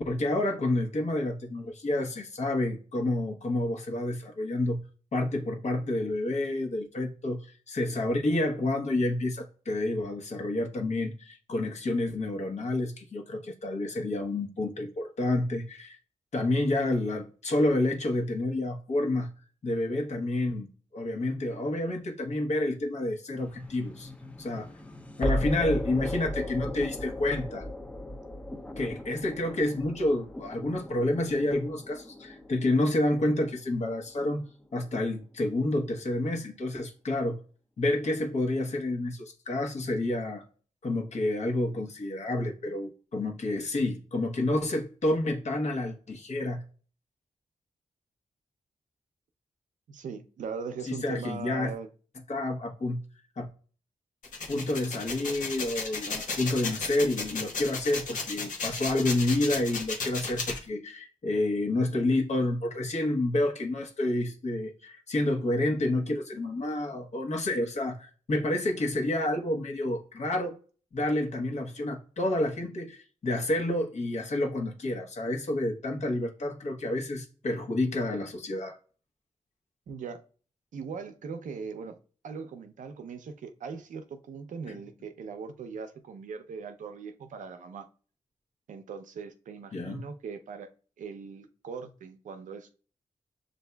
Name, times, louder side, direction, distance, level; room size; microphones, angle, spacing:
voice 1, 0.1-4.8 5.1-16.0 16.3-19.3 19.6-20.7 20.9-24.1 24.4-24.7 25.2-27.7 28.8-34.5 34.7-37.4 37.8-40.4 40.8-46.6 50.9-51.7 52.3-53.0 53.4-53.5 54.5-70.5 70.9-78.8 84.7-84.8 89.7-90.0, left 1 dB, 60° left, 1.0 m, -29 dB
sound 1, 23.4-34.4, left 1 dB, 10° left, 0.5 m, -37 dB
voice 2, 49.9-51.9 79.9-80.3 80.7-82.0 82.2-87.9 88.7-90.7 91.0-92.7, right 5 dB, 80° right, 0.5 m, -40 dB
sound 2, 54.2-60.6, left 4 dB, 85° left, 0.9 m, -34 dB
6.8 x 2.6 x 2.2 m
cardioid pair, 60°, 13 cm